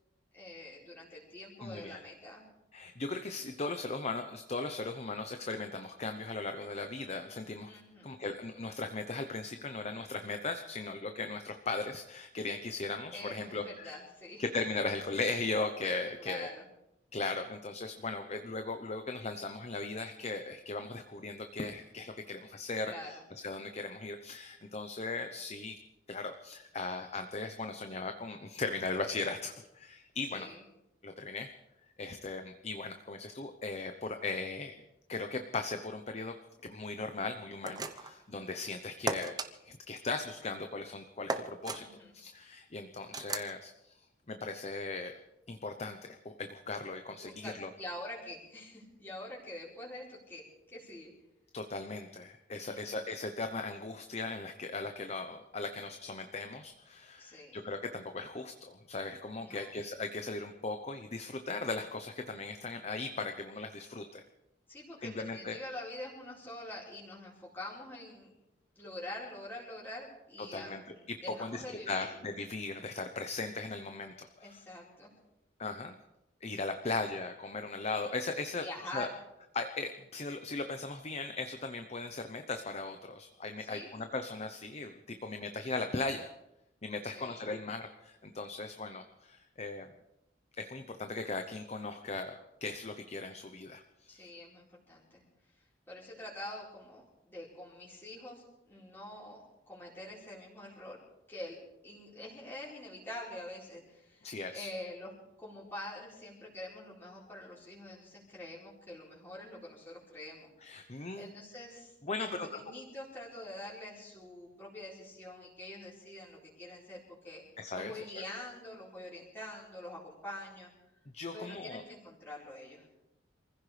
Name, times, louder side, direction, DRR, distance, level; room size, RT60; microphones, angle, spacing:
voice 1, 0.3-2.4 7.7-8.1 13.1-14.4 16.2-16.6 22.8-23.2 30.3-30.6 41.7-42.1 47.2-51.1 52.6-53.0 57.2-57.6 59.3-59.7 64.7-68.3 68.8-72.2 74.4-75.1 76.8-77.0 78.6-79.1 83.6-84.0 87.0-87.4 94.1-95.2 95.5-101.0 101.3-101.6 101.8-105.1 105.4-117.4 117.7-120.7 121.3-122.9, left 1 dB, 10° left, -7 dB, 4.4 m, -46 dB
voice 2, 1.6-2.0 2.7-7.7 8.0-14.0 14.4-16.5 17.1-25.7 26.1-30.5 31.0-31.5 32.0-34.8 35.1-36.3 36.6-39.3 39.6-45.1 45.5-47.7 51.5-64.2 65.0-65.6 70.5-70.8 71.1-74.6 75.6-76.0 76.4-79.1 79.5-86.3 86.8-89.9 90.6-94.3 104.2-104.7 110.6-111.3 112.0-112.6 117.6-117.9 121.1-121.8, left 3 dB, 35° left, 6 dB, 0.8 m, -38 dB
sound 1, 37.6-38.2 39.1-39.5 41.3-41.8 43.1-43.5, right 3 dB, 20° right, 0.9 m, -35 dB
27.5 x 15.5 x 3.3 m, 0.92 s
head